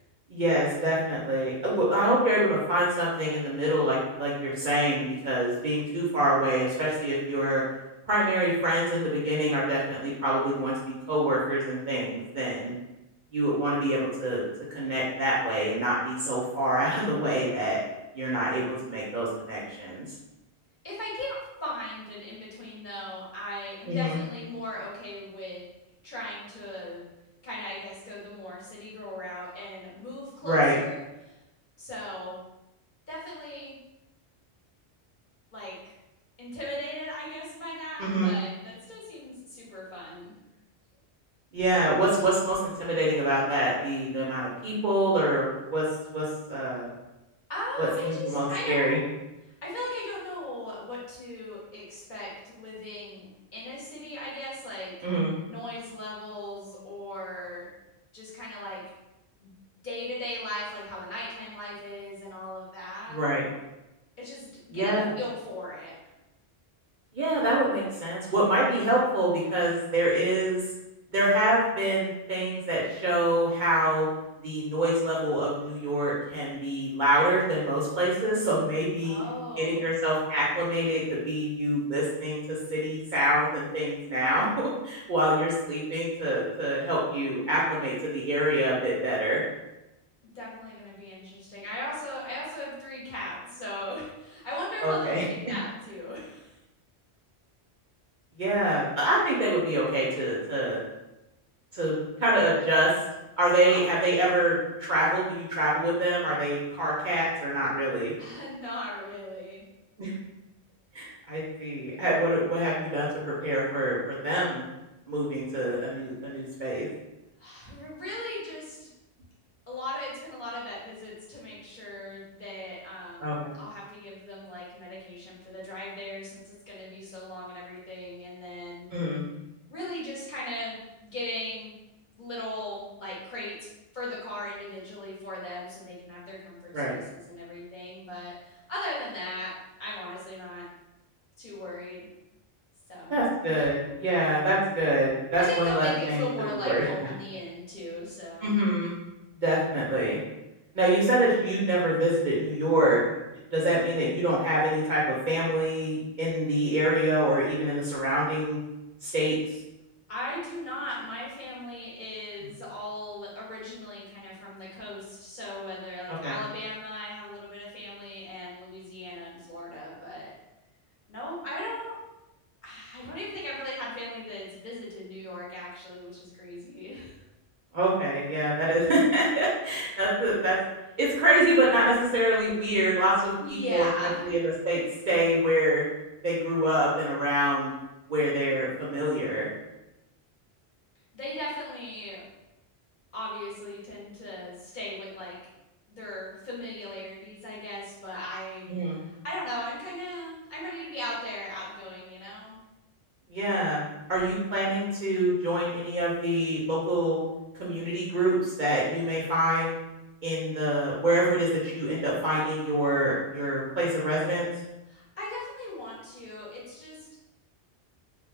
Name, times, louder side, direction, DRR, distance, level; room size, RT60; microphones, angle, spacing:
voice 1, 0.3-7.6 8.1-10.7 11.1-12.7 13.3-14.4 14.7-17.8 18.1-20.0 23.9-24.2 30.4-30.7 38.0-38.3 41.5-45.8 46.1-46.9 47.8-49.0 55.0-55.3 63.1-63.4 64.7-65.1 67.1-70.6 71.1-74.1 74.4-79.2 79.6-82.4 82.7-89.4 94.8-95.2 98.4-100.8 101.7-102.9 103.4-108.1 110.0-110.1 110.9-114.6 115.1-116.9 123.2-123.5 128.9-129.2 136.7-136.9 143.1-146.2 146.5-146.8 148.4-148.9 149.4-150.2 150.7-153.0 153.5-158.6 159.0-159.3 166.1-166.4 177.7-180.6 181.0-185.8 186.2-187.7 188.1-189.5 198.7-199.0 203.3-203.8 204.1-207.2 207.6-209.8 210.2-214.4, right 1 dB, 55° right, -6 dB, 0.6 m, -26 dB
voice 2, 20.8-25.6 26.0-27.0 27.4-31.3 31.8-32.4 33.1-33.8 35.5-36.0 36.4-40.3 47.5-49.0 49.6-54.9 55.5-57.7 58.1-58.8 59.4-59.5 59.8-63.2 64.2-65.9 79.0-79.9 90.2-96.6 103.6-103.8 108.2-109.6 117.4-118.9 119.7-128.9 129.7-131.7 132.1-133.5 133.9-139.5 139.8-140.6 141.4-142.1 142.9-143.2 143.5-143.7 145.4-148.6 160.1-170.3 171.1-172.0 172.6-177.2 183.4-184.3 191.1-192.2 193.1-195.4 195.9-202.6 214.9-217.1, left 1 dB, 50° left, -6 dB, 0.9 m, -38 dB
2.1 x 2.1 x 3.1 m, 0.94 s
omnidirectional pair, 1.1 m